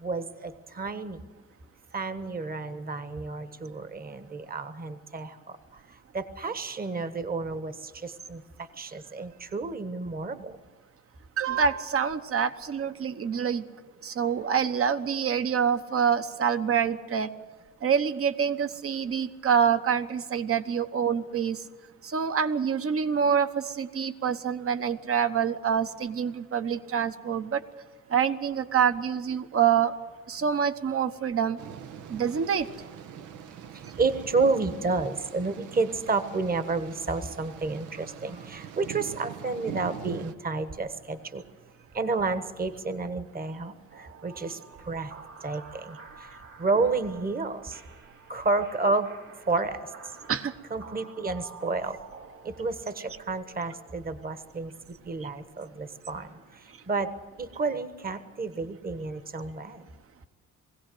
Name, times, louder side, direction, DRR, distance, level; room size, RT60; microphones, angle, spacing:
voice 1, 0.0-1.2 1.9-5.3 6.1-8.4 8.8-10.5 34.0-41.4 41.9-44.6 44.8-45.1 45.4-47.8 48.3-49.1 49.5-49.9 50.7-52.0 52.6-54.7 55.0-56.3 56.9-57.1 57.4-59.8, right 3 dB, 30° right, 11 dB, 1.3 m, -30 dB
voice 2, 11.4-13.6 14.0-17.3 17.8-21.6 22.0-27.6 28.1-29.9 30.3-31.6 32.1-32.7 50.3-50.5, right 7 dB, 50° right, 11 dB, 1.1 m, -26 dB
sound 1, 31.6-40.4, right 8 dB, 85° right, 0.9 m, -43 dB
sound 2, 43.9-57.0, right 4 dB, 65° right, 3.4 m, -50 dB
21.0 x 16.5 x 7.9 m, 1.3 s
cardioid pair, 90°, 30 cm